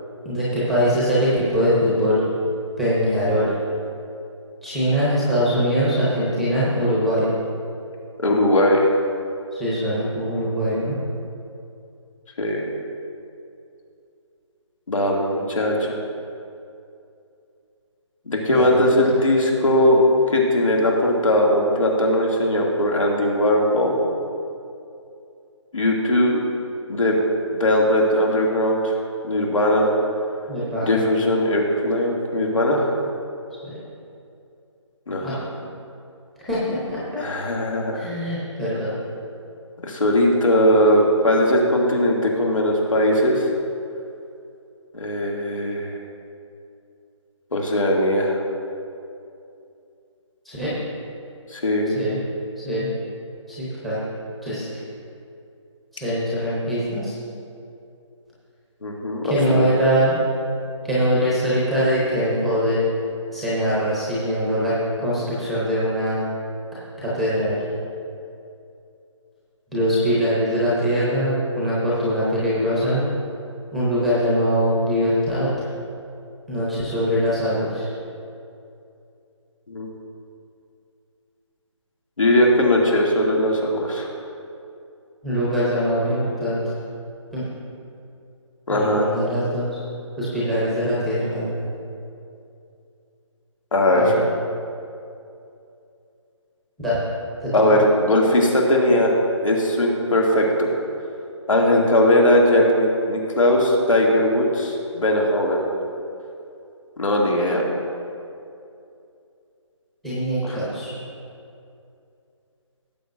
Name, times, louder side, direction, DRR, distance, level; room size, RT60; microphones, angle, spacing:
voice 1, 0.2-2.2 2.8-3.5 4.6-7.3 9.5-11.0 18.5-18.8 30.5-31.0 33.6-33.8 35.2-35.3 36.4-37.2 37.9-39.0 50.4-50.7 51.9-52.2 52.6-52.9 53.5-54.0 54.4-54.7 55.9-57.1 59.2-60.2 60.8-62.8 63.3-66.2 67.0-67.6 69.7-73.1 73.7-75.5 76.5-77.9 85.2-86.6 87.3-87.5 88.7-89.8 90.2-91.7 93.9-94.1 96.8-97.0 97.4-97.5 110.0-110.9, equal, ahead, -9 dB, 0.8 m, -22 dB
voice 2, 8.2-8.9 12.4-12.7 14.9-15.9 18.3-20.1 20.3-23.9 25.7-26.4 26.9-27.3 27.5-28.9 29.2-29.9 30.8-32.9 35.1-35.4 37.2-38.1 39.8-43.5 44.9-45.9 47.5-48.4 51.5-52.0 58.8-59.7 79.7-79.9 82.2-84.1 88.7-89.1 93.7-94.1 97.5-99.2 99.4-100.7 101.5-105.7 107.0-107.6 110.4-110.6, left 1 dB, 85° left, -2 dB, 2.5 m, -19 dB
17.5 x 8.1 x 2.6 m, 2.6 s
hypercardioid pair, 175°, 16 cm